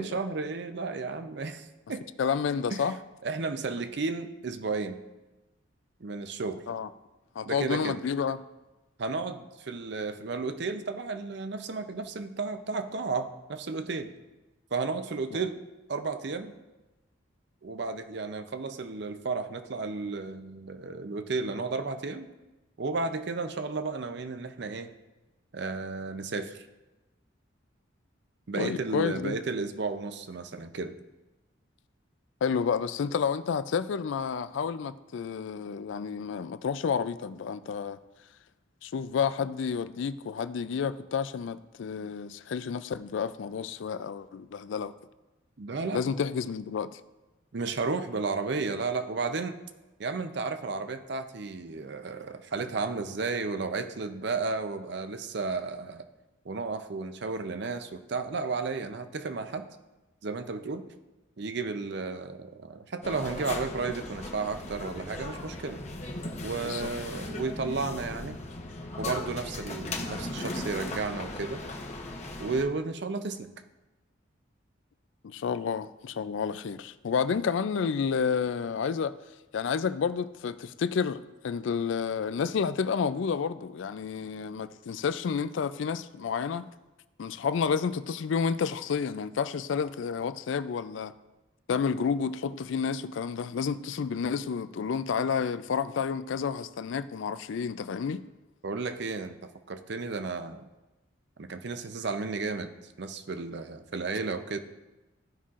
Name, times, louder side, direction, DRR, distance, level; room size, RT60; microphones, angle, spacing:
voice 1, 0.0-2.1 2.7-2.9 3.2-5.0 6.0-6.6 7.5-8.0 9.0-14.1 14.7-15.6 15.9-16.5 17.6-22.3 22.8-24.9 25.5-26.6 28.5-30.9 45.6-46.0 47.5-49.5 50.0-56.1 56.4-59.7 60.2-60.9 61.4-65.8 66.4-68.4 69.0-71.6 72.4-73.5 98.6-100.7 101.4-102.7 103.0-104.6, right 4 dB, 55° right, 8 dB, 0.6 m, -33 dB
voice 2, 2.2-3.0 6.7-6.9 7.4-8.4 15.3-15.4 28.6-29.4 32.4-38.0 38.8-44.9 45.9-47.0 66.6-66.9 75.2-79.1 79.5-86.7 87.2-91.1 91.7-98.2, left 6 dB, 70° left, 14 dB, 0.4 m, -30 dB
sound 1, 63.0-72.6, left 2 dB, 35° left, 0.8 m, -37 dB
15.0 x 5.5 x 2.5 m, 1.1 s
head